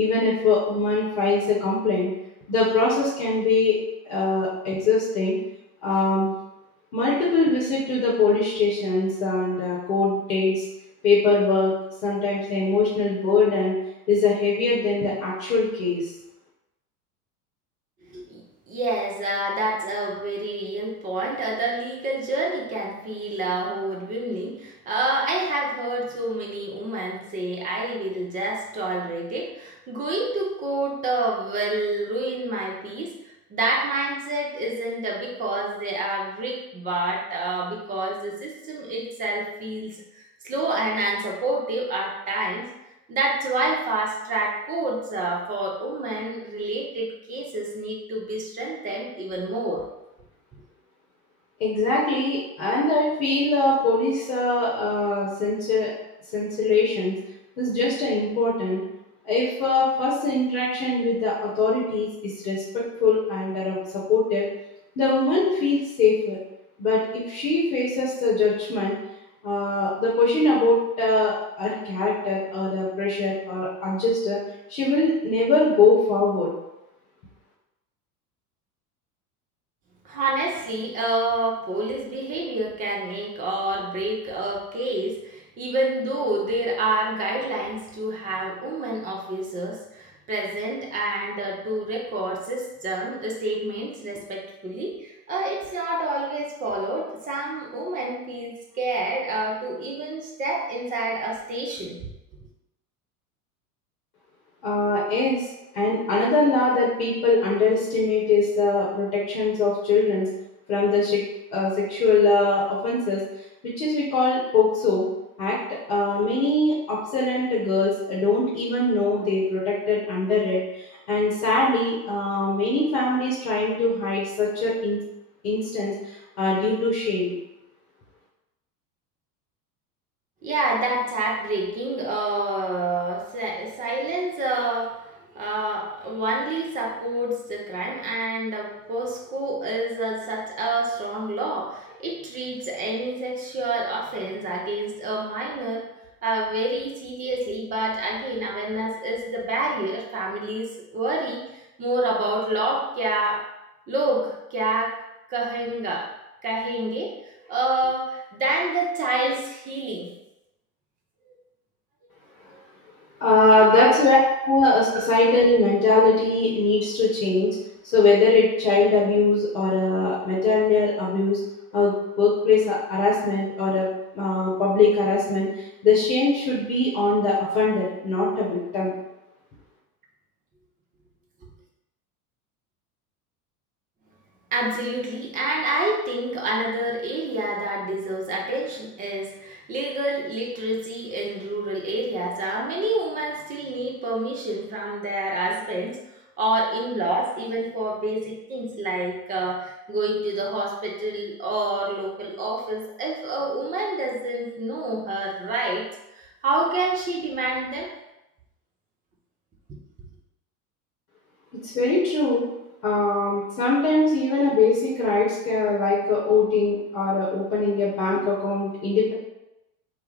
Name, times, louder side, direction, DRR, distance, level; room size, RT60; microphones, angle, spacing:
voice 1, 0.0-2.1 2.5-3.8 4.0-5.4 5.8-6.3 6.9-10.6 11.0-11.7 12.0-13.7 14.1-16.1 51.6-55.9 56.3-57.1 57.6-58.8 59.2-64.5 65.0-66.4 66.8-68.9 69.4-74.4 74.7-76.5 104.6-105.5 105.7-110.3 110.7-111.2 111.5-113.2 113.6-115.1 115.4-125.0 125.4-127.3 163.2-164.2 164.5-167.6 167.8-171.4 171.7-178.9 211.6-212.5 212.8-219.1, left 3 dB, 65° left, -5 dB, 0.9 m, -22 dB
voice 2, 18.1-42.7 43.1-49.8 80.0-101.9 130.4-145.8 146.2-151.4 151.8-153.4 153.9-154.9 155.3-156.1 156.4-157.1 157.5-160.1 162.5-162.6 163.5-164.0 164.4-164.5 164.9-165.1 184.5-196.0 196.4-205.8 206.1-207.9, right 2 dB, 20° right, -2 dB, 0.5 m, -28 dB
2.2 x 2.0 x 3.1 m, 0.90 s
figure-of-eight pair, 80°, 45 cm